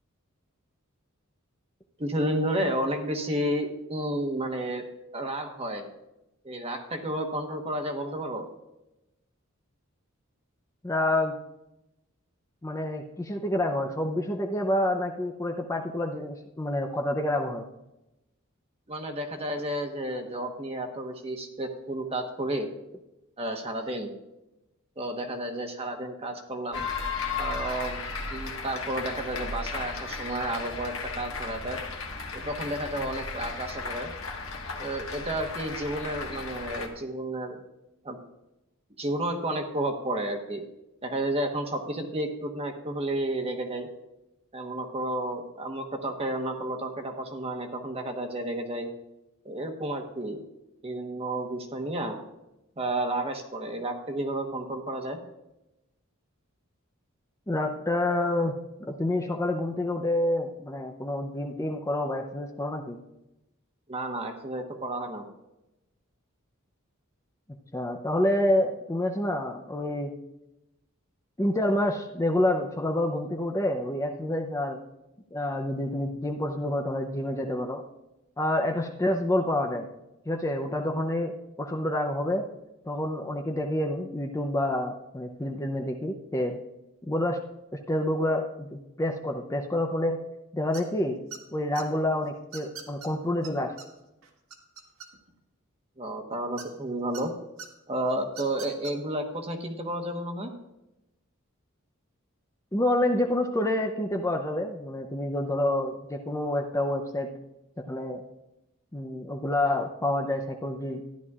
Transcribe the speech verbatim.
কিছুদিন ধরে অনেক বেশি উম, মানে রাগ হয়। এই রাগটা কিভাবে কন্ট্রোল করা যায় বলতে পারো? রাগ মানে কিসের থেকে রাগ হয়, সব বিষয় থেকে বা নাকি কোনো একটা পার্টিকুলার জিনিস মানে কথা থেকে রাগ হয়? মানে দেখা যায় যে যে জব নিয়ে এত বেশি স্ট্রেসফুল কাজ করি আহ, সারাদিন। তো দেখা যায় যে সারাদিন কাজ করলাম। আহ, উম, তারপরে দেখা যায় যে বাসায় আসার সময় আরো কয়েকটা কাজ ধরা যায়। তো তখন দেখা যায় অনেক রাগ আসা পড়ে। তো এটা আর কি জীবনের মানে জীবনের আহ, জীবনেও একটু অনেক প্রভাব পড়ে আর কি। দেখা যায় যে এখন সবকিছুতে একটু না একটু হলেই রেগে যায়। আহ, মনে করো আম্মু একটা তরকারি রান্না করলো, তরকারিটা পছন্দ হয় না, তখন দেখা যায় যে রেগে যায়। এরকম আর কি বিভিন্ন বিষয় নিয়ে আহ, রাগ আস করে। এই রাগটা কিভাবে কন্ট্রোল করা যায়? রাগটা তুমি সকালে ঘুম থেকে উঠে মানে কোনো জিম টিম করো বা এক্সারসাইজ করো নাকি? না, না, এক্সারসাইজ তো করা হয় না। আচ্ছা, তাহলে তুমি আছে না ওই তিন চার মাস রেগুলার সকালবেলা ঘুম থেকে উঠে ওই এক্সারসাইজ আর আহ, যদি তুমি জিম পছন্দ করো তাহলে জিমে যেতে পারো। আর একটা স্ট্রেস বল পাওয়া যায়, ঠিক আছে? ওটা যখনই প্রচন্ড রাগ হবে তখন অনেকে দেখি আমি ইউটিউব বা মানে ফিল্ম টিল্মে দেখি যে বললা স্ট্রেস বল গুলা প্রেস করে প্রেস করার ফলে দেখা যায় কি ওই রাগ গুলা অনেক অনেক কন্ট্রোলে চলে আসে। আহ, তাহলে তো খুবই ভালো। আহ, তো এ- এগুলা কোথায় কিনতে পাওয়া যায় মনে হয়? তুমি অনলাইন যে কোনো স্টোরে কিনতে পাওয়া যাবে, মানে তুমি ধ- ধরো যে কোনো একটা ওয়েবসাইট যেখানে উম, ওগুলা পাওয়া যায়, সাইকোলজি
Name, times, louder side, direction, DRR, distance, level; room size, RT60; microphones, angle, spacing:
voice 1, 2.0-4.8 5.1-5.8 6.4-8.4 18.9-22.7 23.4-24.1 25.0-26.8 27.4-28.0 28.3-31.8 32.3-34.1 34.8-37.6 38.0-38.2 39.0-40.6 41.0-43.9 44.5-48.9 49.4-50.4 50.8-52.2 52.8-55.2 63.9-65.2 96.0-97.3 97.9-100.5, right 1 dB, 30° right, 3 dB, 1.1 m, -31 dB
voice 2, 10.8-11.4 12.6-17.6 57.5-58.5 58.8-63.0 67.7-70.1 71.4-74.8 75.3-77.8 78.4-79.9 80.3-81.3 81.6-82.5 82.8-86.6 87.1-87.4 87.7-90.2 90.5-91.2 91.5-93.7 102.7-107.3 107.9-108.2 108.9-111.0, left 1 dB, 15° left, 3 dB, 0.6 m, -28 dB
sound 1, 26.7-36.9, left 4 dB, 75° left, 1.5 m, -35 dB
sound 2, 90.7-91.0 91.3-91.8 92.5-93.1 93.4-93.5 93.8-93.9 94.2-95.4 96.6-97.2 97.6-97.7 98.3-98.9, right 6 dB, 75° right, 1.8 m, -42 dB
13.5 x 11.0 x 2.4 m, 0.94 s
head